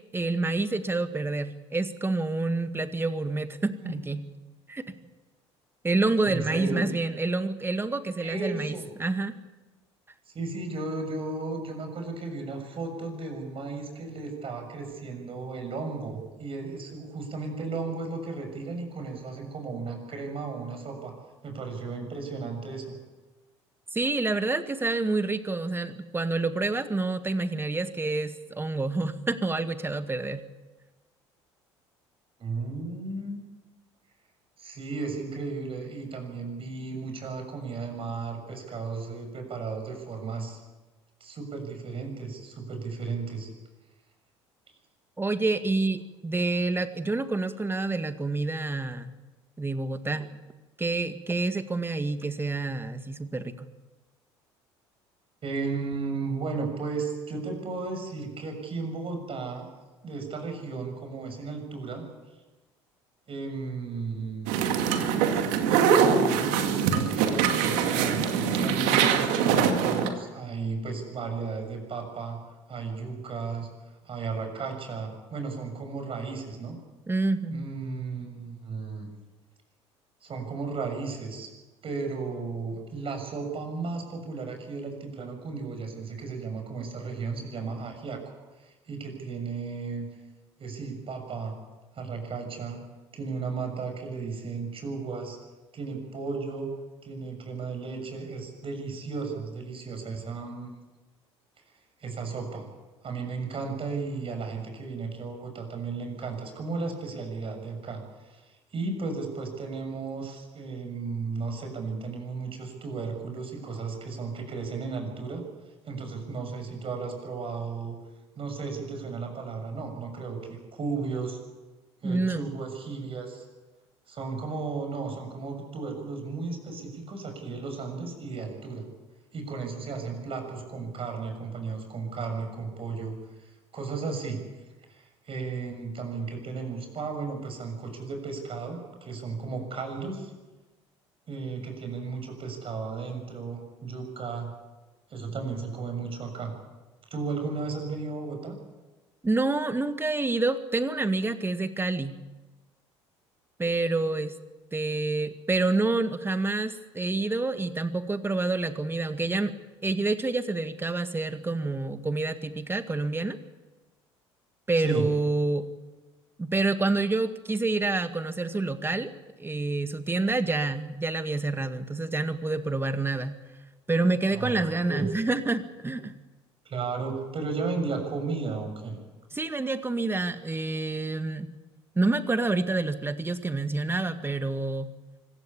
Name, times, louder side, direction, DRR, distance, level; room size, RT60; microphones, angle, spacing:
voice 1, 0.1-4.2 4.7-4.8 5.8-9.4 23.9-30.5 45.2-49.1 49.6-50.3 50.8-53.7 77.1-77.7 122.0-122.5 149.2-152.2 153.6-154.3 154.7-159.5 159.8-163.4 164.7-165.7 166.4-169.1 169.4-173.4 173.9-176.1 179.3-181.5 182.0-184.9, right 3 dB, 15° right, 10 dB, 1.9 m, -28 dB
voice 2, 6.3-6.9 8.2-8.9 10.3-21.2 21.4-23.0 32.4-33.4 34.6-40.6 41.2-43.5 50.1-50.2 55.4-59.7 60.0-62.1 63.3-64.6 65.7-72.4 72.7-73.7 74.0-76.7 77.5-79.1 80.2-81.5 81.8-90.1 90.6-91.6 91.9-92.8 93.1-95.4 95.7-96.7 97.0-100.7 102.0-102.7 103.0-115.4 115.8-117.9 118.3-121.4 122.0-123.4 124.1-128.9 129.3-134.4 134.9-140.3 141.3-144.5 145.1-146.5 147.1-148.6 164.8-165.1 174.3-175.1 176.6-179.0, right 4 dB, 40° right, 4 dB, 6.8 m, -34 dB
sound 1, 64.5-70.1, right 7 dB, 65° right, 2.2 m, -23 dB
25.0 x 15.5 x 8.6 m, 1.2 s
figure-of-eight pair, 60°, 15 cm